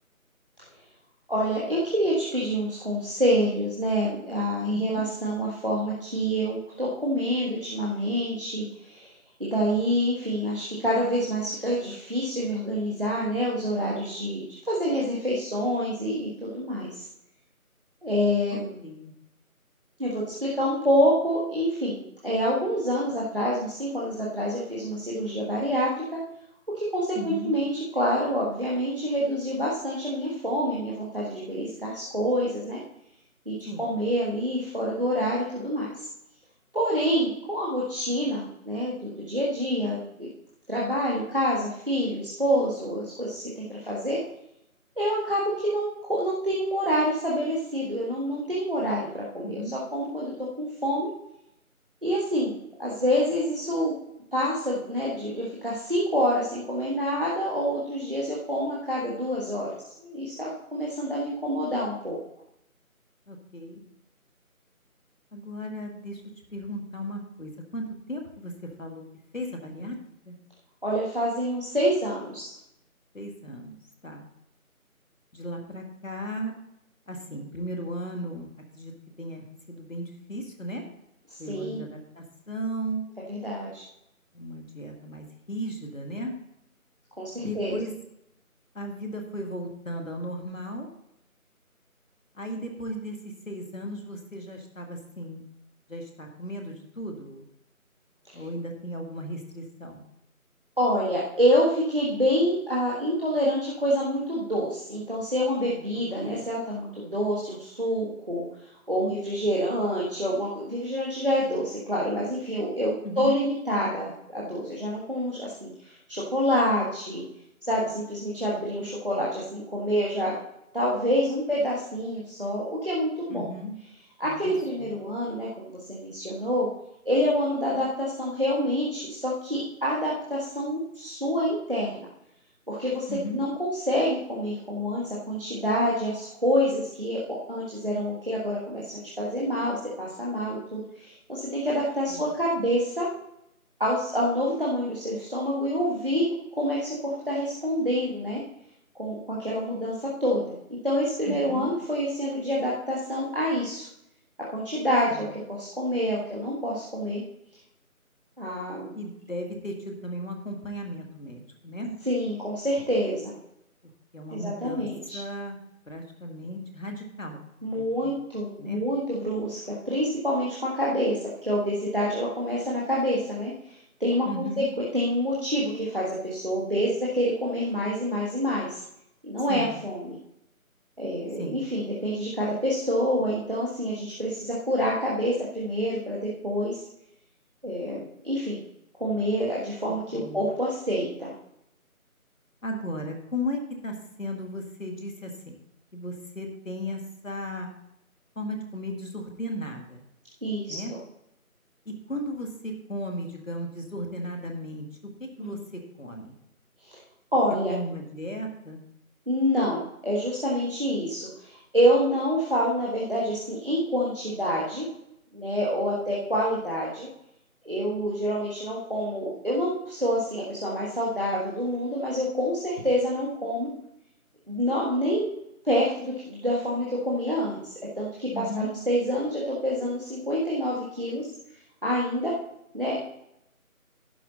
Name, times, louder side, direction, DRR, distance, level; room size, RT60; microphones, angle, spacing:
voice 1, 1.3-9.1 9.4-17.0 18.0-18.8 20.0-26.2 26.7-32.8 33.4-36.1 36.7-40.3 40.7-44.2 45.0-51.1 52.0-53.9 54.3-59.7 60.0-62.2 70.8-72.5 81.4-81.8 83.3-83.8 87.2-87.8 98.3-98.4 100.8-108.4 108.9-117.2 117.6-120.3 120.7-123.5 124.2-126.7 127.0-132.1 132.7-137.2 137.5-143.1 143.8-148.4 148.9-150.6 150.8-153.9 154.5-157.2 158.4-158.9 162.0-163.4 164.3-165.2 167.6-173.5 174.0-178.8 179.2-180.2 181.0-186.8 187.6-188.6 189.0-191.3 200.4-201.0 205.4-205.6 206.8-207.0 207.3-207.8 209.3-214.9 215.3-217.1 217.6-223.7 224.5-225.3 225.6-227.6 228.0-231.2 231.8-232.3 232.7-233.0, equal, 40° right, -5 dB, 1.5 m, -27 dB
voice 2, 4.7-5.0 18.5-19.1 27.2-27.5 33.7-33.9 49.4-49.7 63.3-63.8 65.3-66.2 66.5-68.5 68.8-69.0 69.3-70.0 70.3-70.4 73.1-73.7 74.0-74.2 75.3-76.5 77.1-78.9 79.2-80.8 81.4-83.0 84.3-86.3 87.4-87.9 88.8-90.9 92.4-95.4 95.9-97.5 98.3-100.0 106.2-106.4 113.0-113.3 123.3-123.7 124.2-124.5 124.8-124.9 133.1-133.4 142.1-142.3 151.3-151.7 155.1-155.2 158.9-161.9 164.1-164.9 165.1-165.6 165.9-167.4 167.8-168.1 168.6-168.8 174.2-174.7 179.5-179.8 181.4-181.7 190.1-190.4 192.6-195.5 195.9-197.7 198.4-200.0 200.7-200.9 201.9-204.9 205.2-206.3 207.7-208.8 228.3-228.7, equal, 60° left, 3 dB, 2.1 m, -35 dB
11.0 x 8.0 x 4.0 m, 0.81 s
figure-of-eight pair, 175°, 43 cm